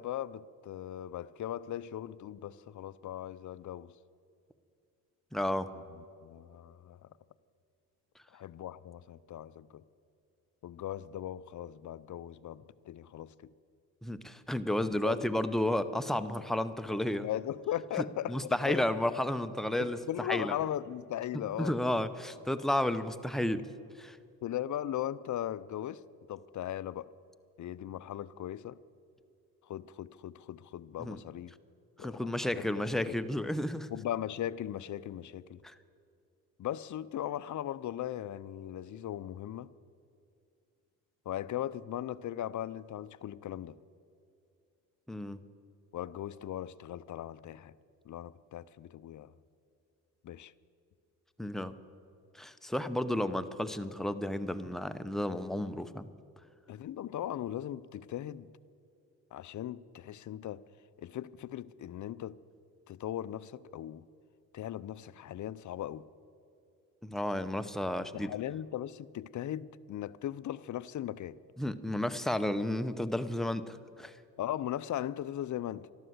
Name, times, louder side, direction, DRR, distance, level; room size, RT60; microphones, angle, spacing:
voice 1, 0.0-3.9 5.7-7.1 8.3-9.8 10.6-13.5 14.8-15.2 17.2-18.9 19.8-21.8 24.4-26.0 26.3-27.1 27.6-28.8 29.7-31.5 32.0-32.9 33.9-35.6 36.6-39.7 41.3-43.8 45.9-47.7 48.1-49.3 50.2-50.5 56.7-58.5 59.3-60.6 61.0-62.4 62.9-64.0 64.5-66.0 68.0-71.4 74.4-75.9, left 11 dB, 45° left, 16 dB, 0.6 m, -38 dB
voice 2, 5.3-5.7 14.0-17.3 18.3-20.0 20.3-20.6 21.6-23.7 24.0-24.2 31.0-31.2 32.0-33.9 35.6-35.7 45.1-45.4 51.4-51.7 52.3-56.1 67.0-68.3 71.6-74.1, left 1 dB, ahead, 9 dB, 0.8 m, -32 dB
12.5 x 12.0 x 8.1 m, 2.5 s
supercardioid pair, 70°, 41 cm